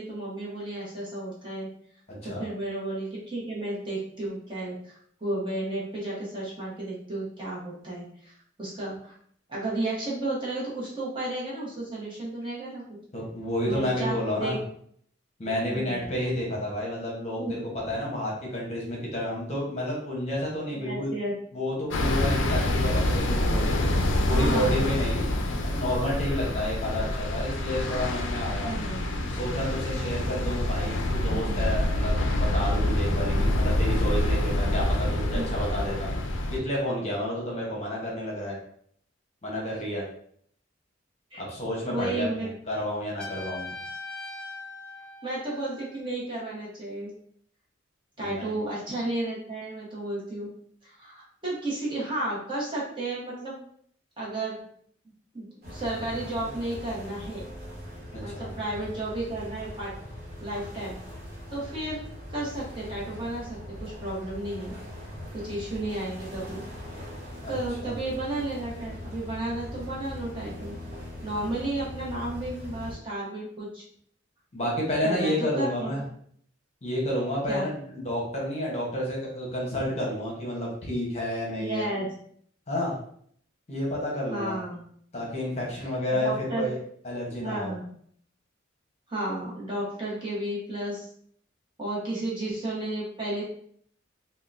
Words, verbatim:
तो मम्मी बोली ऐसा-ऐसा होता है, तो अच्छा। फिर मैंने बोली कि ठीक है मैं देखती हूँ क्या है, वो मैं नेट पे जाके सर्च मार के देखती हूँ क्या होता है उसका। अगर रिएक्शन पे होता रहेगा तो कुछ तो उपाय रहेगा ना, उसका सॉल्यूशन तो रहेगा ना कुछ। तो वही तो मैं बोली भी जा बोल रहा हूँ ना। देख। मैंने भी नेट पे ही देखा था भाई, मतलब लोग, तेरे को पता है ना बाहर की कंट्रीज में कितना, हम तो मतलब उन जैसा तो नहीं यस, बिल्कुल। यस। वो तो पूरा स्टैचू वाला फेस, बॉडी, पूरी बॉडी भी नहीं, नॉर्मल ठीक लगता है काला अच्छा था, इसलिए थोड़ा मन में आया। हुँ। सोचा तो उसे शेयर कर दूँ भाई, तू दोस्त है, मतलब बता दूँ तुझे एक बार, मतलब तेरी चॉइस देख लेना, क्या पता तू मुझे अच्छा बता देता। इसलिए फ़ोन किया मैंने, तो, तो मेरे को मना करने लग रहा है, मना कर रही है। अब सोच में पड़ गया वही मैं अपने, करवाऊँ या ना करवाऊँ। मैं तो बोलती हूँ कि नहीं करवाना चाहिए। टैटू मैं अच्छा नहीं रहता है, मैं तो बोलती हूँ। तो किसी हाँ, कर सकते हैं मतलब अगर सरकारी जॉब नहीं करना है, मतलब अच्छा। प्राइवेट जॉब ही करना है पार्ट लाइफ टाइम, तो फिर कर सकते हैं, टैटू बना सकते हैं, कुछ प्रॉब्लम नहीं है, कुछ इश्यू नहीं आएँगे कभी। क अच्छा। कभी बना लेना टैटू, अभी बनाना है तो बना लो टैटू। नॉर्मली अपना नाम भी बस स्टार भी कुछ बाकी पहले ना करना है ये तो कर करूँगा लो। मैं, ये करूँगा पहले क्या? ना, डॉक्टर नहीं है, डॉक्टर से कंसल्ट कर लूँगा कि मतलब ठीक है या नहीं है यस। है ना, ये पता कर लूँगा, हाँ, ताकि इन्फेक्शन वगैरह या फिर डॉक्टर। कोई एलर्जी ना हो। हाँ, हाँ, डॉक्टर के भी प्लस और किसी जिसने पहले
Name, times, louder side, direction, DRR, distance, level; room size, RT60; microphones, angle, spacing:
voice 1, 0.0-1.7 2.2-4.8 5.2-8.3 8.6-9.1 9.5-13.0 13.6-14.6 15.6-16.0 17.4-17.7 20.7-21.3 24.2-24.8 28.6-29.0 31.3-31.5 35.3-35.5 41.3-41.5 41.9-42.5 45.2-47.1 48.2-50.5 50.8-53.6 54.2-54.6 55.3-57.4 58.2-59.9 60.4-61.0 61.5-62.0 62.3-64.7 65.3-66.6 67.5-70.8 71.2-73.8 75.0-76.0 77.5-77.7 81.6-82.1 84.3-84.8 86.1-86.7 87.4-87.8 89.1-91.1 91.8-93.4, right 2 dB, 25° right, -7 dB, 0.9 m, -33 dB
voice 2, 2.1-2.4 13.1-14.6 15.4-21.1 21.5-23.9 24.3-25.3 25.6-28.7 29.3-36.1 36.5-38.6 39.4-40.1 41.4-43.7 48.2-48.5 58.1-58.5 67.4-67.6 67.8-68.0 74.5-76.0 76.8-81.8 82.7-83.0 83.7-84.6 85.1-86.8 87.0-87.7, left 1 dB, 35° left, -4 dB, 0.9 m, -30 dB
sound 1, 21.9-36.6, left 1 dB, 70° left, 0.4 m, -26 dB
Trumpet, 43.2-46.0, left 2 dB, 5° left, 0.5 m, -40 dB
sound 2, 55.6-73.0, left 1 dB, 50° right, 1.1 m, -41 dB
3.6 x 2.2 x 2.5 m, 0.63 s
head